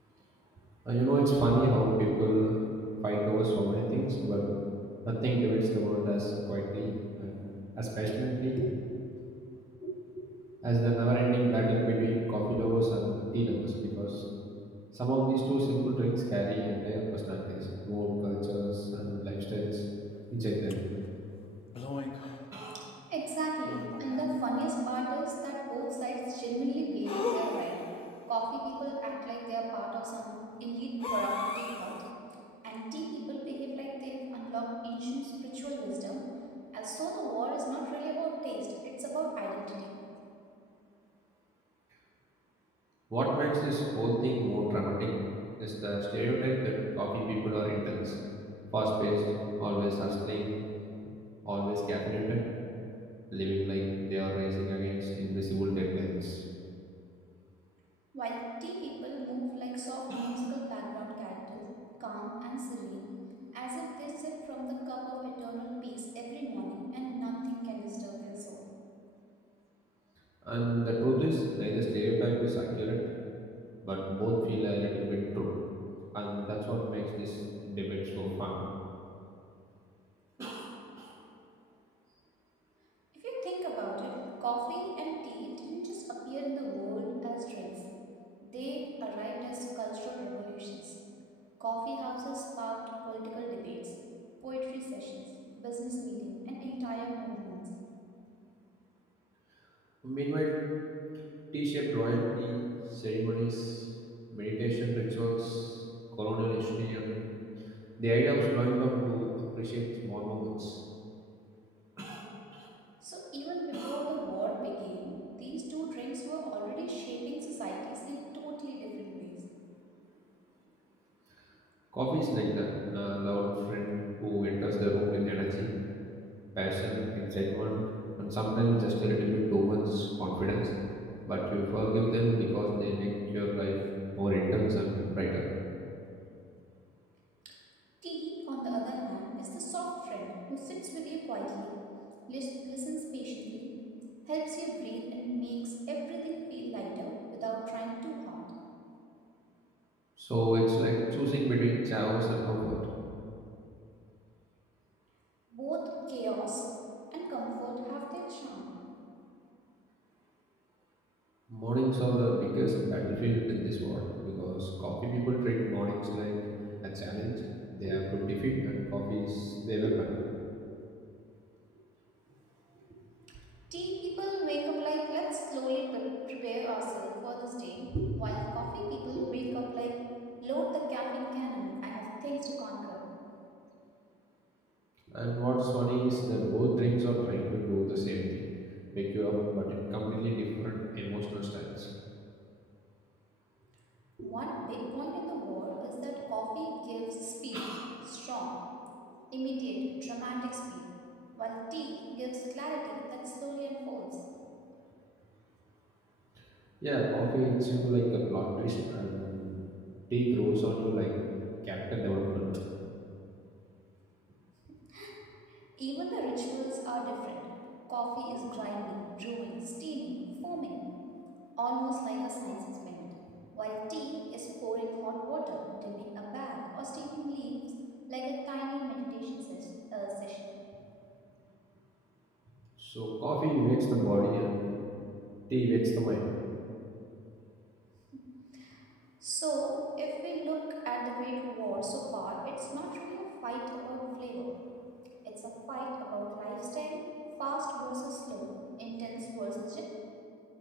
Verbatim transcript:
Uh, you know, it's funny how people fight over so many things, but nothing divides the world as quietly and as passionately as the never-ending battle between coffee lovers and tea lovers. Because some of these two simple drinks carry entire personalities, mood, cultures, and lifestyles inside them. Blowing. Exactly. And the funniest part is that both sides genuinely believe they're right. Coffee people act like they are part of some elite productivity cult, and tea people behave like they've unlocked ancient spiritual wisdom. And so the war is not really about taste, it's about identity. What makes this whole thing more dramatic is the stereotype that coffee people are intense, fast-paced, always hustling, always caffeinated, living like they are racing against invisible deadlines. While tea people move like soft musical background characters, calm and serene, as if they sip from the cup of eternal peace every morning and nothing can disturb their soul. And the truth is, neither stereotype is accurate, but both feel a little bit true. And that's what makes this debate so fun. If you think about it, coffee and tea didn't just appear in the world as drinks, they arrived as cultural revolutions. Coffee houses sparked political debates, poetry sessions, business meetings, and entire movements. Meanwhile, tea shaped royalty, ceremonies, meditation rituals, colonial history, and the idea of slowing down to appreciate small moments. So, even before the war began, these two drinks were already shaping societies in totally different ways. Coffee is like that uh, loud friend who enters the room with energy, passion, excitement, and sometimes just a little bit too much confidence. But you forgive them because they make your life more intense and brighter. Tea, on the other hand, is the soft friend who sits with you quietly, lis- listens patiently, helps you breathe, and makes everything feel lighter without trying too hard. So it's like choosing between chaos and comfort. Both chaos and comfort have their charm. Mornings are the biggest battlefield in this war because coffee people treat mornings like a challenge they have to defeat, and coffee is their weapon. Tea people wake up like, let's slowly pre- prepare ourselves for this day, while coffee people wake up like, load the caffeine cannon, I have things to conquer. And what's funny is that both drinks are trying to do the same thing, wake you up, but in completely different emotional styles. One big point in the war is that coffee gives speed, strong, immediate, dramatic speed, while tea gives clarity that slowly unfolds. Yeah, coffee hits you like a plot twist, and tea grows on you like character development. Even the rituals are different. Coffee is grinding, brewing, steaming, foaming, almost like a science experiment, while tea is pouring hot water, dipping a bag, or steeping leaves like a tiny meditation ses- uh, session. So coffee wakes the body, and tea wakes the mind. So, if we look at the Great War so far, it's not really a fight about flavor. It's a fight about lifestyle, fast versus slow, intense versus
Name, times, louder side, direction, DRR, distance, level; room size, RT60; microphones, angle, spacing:
voice 1, 0.8-2.5 3.0-4.4 5.0-6.9 7.2-8.5 10.6-14.2 14.9-19.8 20.3-20.8 22.5-22.7 43.1-45.1 45.6-48.2 48.7-50.6 51.4-52.4 53.3-56.4 60.1-60.3 70.4-73.0 73.8-75.5 76.1-78.6 80.4-81.1 100.0-100.5 101.5-103.9 104.3-105.8 106.2-107.2 107.6-109.3 109.5-110.8 112.0-112.7 113.7-114.0 121.9-125.7 126.6-127.8 128.2-130.7 131.2-133.7 134.1-135.4 150.2-152.8 161.5-166.3 166.8-167.4 167.7-169.9 185.1-188.5 188.9-191.9 197.5-197.8 206.8-209.6 210.1-211.1 211.6-212.4 232.8-234.7 235.5-236.3, right 1 dB, 15° right, -7 dB, 1.4 m, -30 dB
hot breath from mouth, 20.7-20.8 21.7-22.5 23.6-24.4 27.0-28.1 31.0-32.1, left 4 dB, 35° left, 0.6 m, -36 dB
voice 2, 23.1-27.8 28.3-30.4 30.6-32.0 32.6-36.2 36.7-39.9 58.1-61.7 62.0-63.1 63.5-68.6 83.1-87.8 88.4-90.9 91.6-93.9 94.4-95.2 95.5-97.6 113.0-119.3 137.4-137.5 138.0-141.7 142.3-143.7 144.3-148.4 155.5-156.7 157.1-158.8 167.8-168.0 169.8-169.9 173.3-173.4 173.7-180.0 180.4-183.0 194.2-197.6 198.0-198.5 199.3-200.8 201.3-204.1 214.9-215.1 215.5-217.4 217.9-220.2 220.4-220.8 221.6-223.1 223.5-227.6 228.1-230.5 238.1-238.2 238.5-238.8 239.2-244.5 245.2-247.0 247.4-248.5 248.8-249.8, right 2 dB, 50° right, -2 dB, 2.1 m, -37 dB
11.0 x 4.3 x 4.6 m, 2.6 s
cardioid pair, 110°, 17 cm